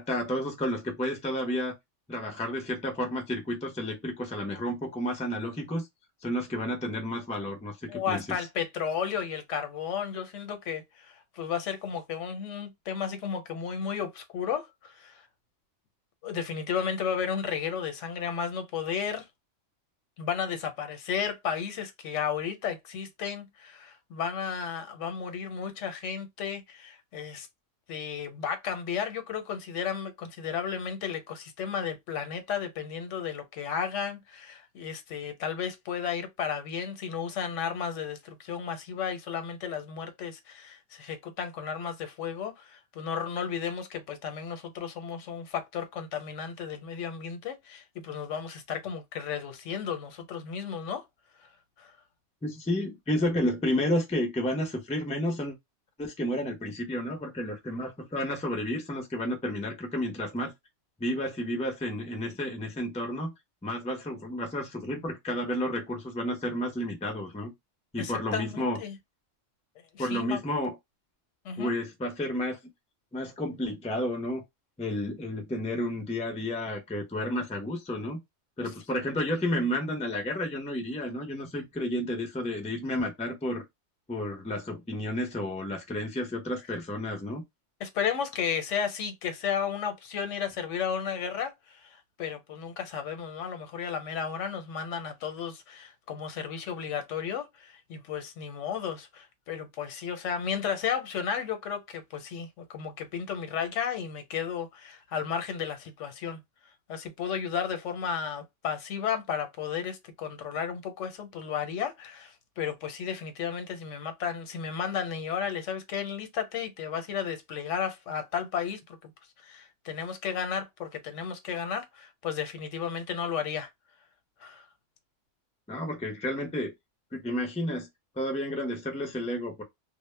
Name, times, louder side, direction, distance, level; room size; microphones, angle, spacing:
voice 1, 0.0-1.8 2.1-5.9 6.2-8.2 52.4-55.5 56.0-60.5 61.0-63.3 63.6-67.5 67.9-68.8 70.0-70.7 71.6-72.6 73.1-74.4 74.8-78.2 78.6-83.6 84.1-87.4 125.7-126.7 127.1-127.9 128.2-129.6, left 1 dB, 10° left, 0.3 m, -31 dB
voice 2, 7.9-15.3 16.2-19.3 20.2-27.5 27.9-51.0 51.4-51.5 51.8-52.0 68.0-69.0 69.9-70.4 71.4-71.7 78.6-78.7 87.8-106.4 106.9-119.1 119.4-123.7 124.4-124.6, left 7 dB, 90° left, 1.0 m, -33 dB
2.0 x 2.0 x 3.2 m
omnidirectional pair, 1.2 m